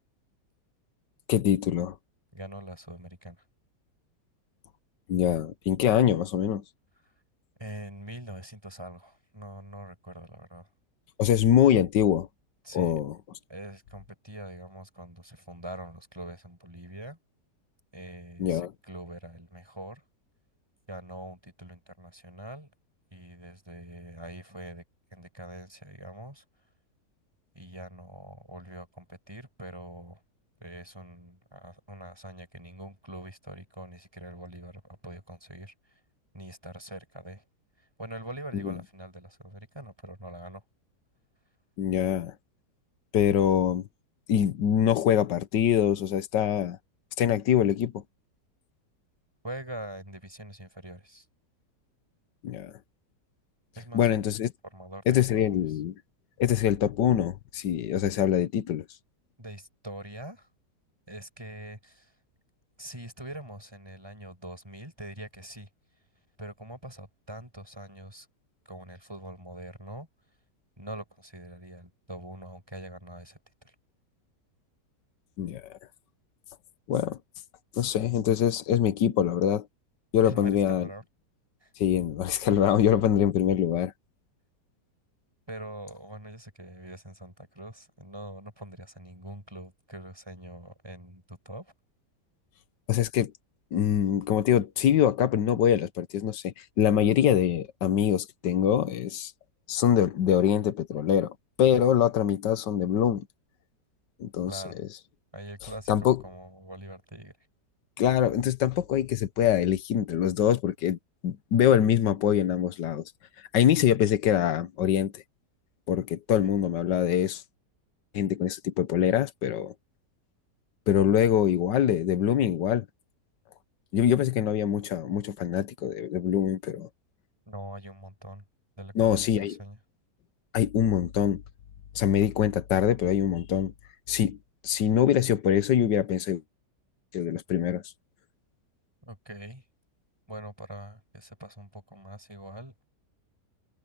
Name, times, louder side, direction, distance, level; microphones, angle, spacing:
voice 1, 1.3-1.9 5.1-6.6 11.2-12.3 12.7-13.1 18.4-18.7 38.6-38.7 41.8-42.3 43.1-43.9 44.3-46.8 47.2-47.9 52.4-52.7 53.9-54.5 55.1-55.9 56.4-58.8 75.4-75.6 76.9-77.2 77.8-79.7 80.1-80.9 81.8-83.9 92.9-93.3 93.7-99.3 99.7-103.3 104.2-104.6 105.9-106.2 108.0-111.0 111.2-113.0 113.5-115.2 115.9-117.4 118.1-119.7 120.9-122.8 123.9-126.9 129.0-129.5 130.5-131.4 131.9-133.7 134.1-134.4 134.6-136.4 137.1-137.8, left 10 dB, 80° left, 1.6 m, -24 dB
voice 2, 2.3-3.4 7.0-7.1 7.6-10.7 12.6-12.9 13.5-17.2 17.9-20.0 20.9-22.7 23.1-24.8 25.1-26.4 27.5-30.2 30.6-35.7 36.3-37.4 38.0-40.6 49.4-51.3 53.8-54.2 54.6-55.8 59.4-60.5 61.1-62.1 62.8-65.7 66.4-68.3 68.7-70.1 70.8-73.7 80.2-81.0 81.6-81.7 85.5-91.7 104.5-104.8 105.3-107.4 116.3-116.5 127.5-128.4 128.8-129.8 139.0-139.6 140.3-142.8, right 1 dB, 15° right, 7.2 m, -43 dB
omnidirectional pair, 1.9 m